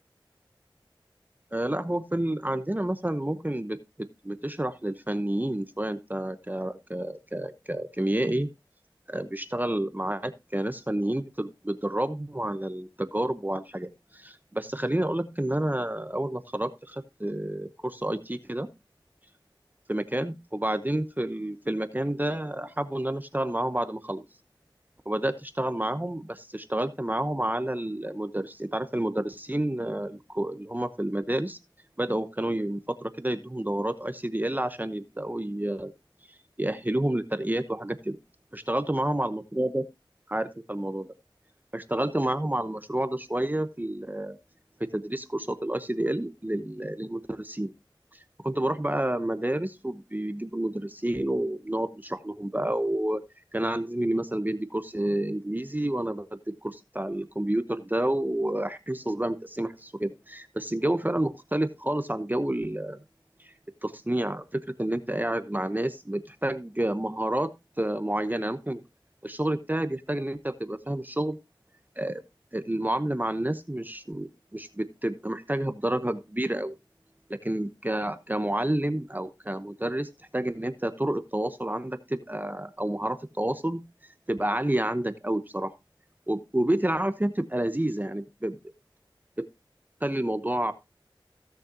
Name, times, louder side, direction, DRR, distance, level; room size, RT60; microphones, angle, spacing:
voice 1, 1.5-8.5 9.1-18.7 19.9-24.2 25.1-31.6 32.0-35.9 36.6-38.2 38.5-39.8 40.3-41.1 41.7-44.4 44.8-47.7 48.4-53.2 53.5-56.3 56.6-63.0 63.4-63.5 63.8-67.5 67.8-68.8 69.2-71.4 72.0-72.2 72.5-76.7 77.3-83.8 84.3-85.7 86.3-88.6 89.4-89.5 90.0-90.7, right 1 dB, 20° right, 11 dB, 0.9 m, -29 dB
16.5 x 6.5 x 2.9 m, 0.22 s
wide cardioid pair, 45°, 9 cm